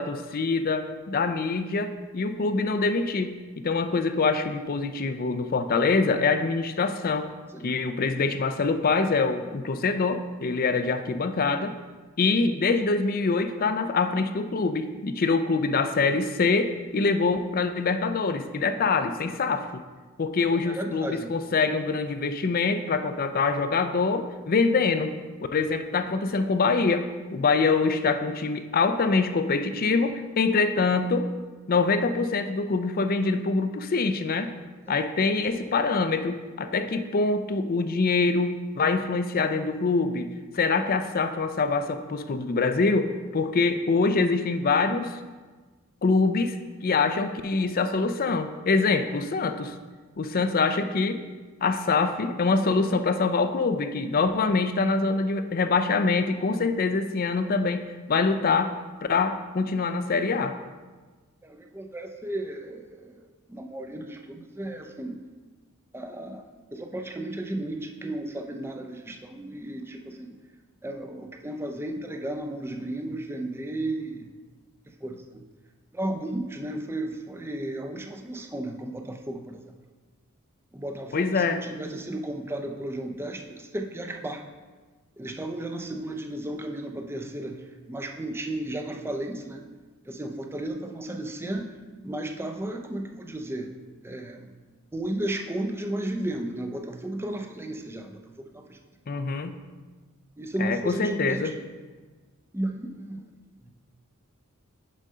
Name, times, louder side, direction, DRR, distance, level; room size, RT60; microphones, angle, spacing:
voice 1, 0.0-7.3 7.6-11.7 12.2-19.8 20.2-25.1 25.5-27.0 27.3-31.3 31.7-34.5 34.9-40.3 40.5-45.2 46.0-46.6 46.8-49.8 50.2-51.2 51.6-58.7 59.1-60.5 81.1-81.6 99.1-99.5 100.6-101.5, left 4 dB, 40° left, 8 dB, 0.5 m, -25 dB
voice 2, 20.6-21.3 61.4-65.2 65.9-70.4 70.8-74.3 75.0-75.4 75.9-79.6 80.7-84.4 85.2-89.7 90.1-91.8 92.0-93.7 94.0-94.5 94.9-98.8 100.4-101.5 102.5-103.2 103.6-103.7, right 1 dB, 10° right, 4 dB, 0.5 m, -34 dB
6.3 x 5.1 x 5.5 m, 1.3 s
head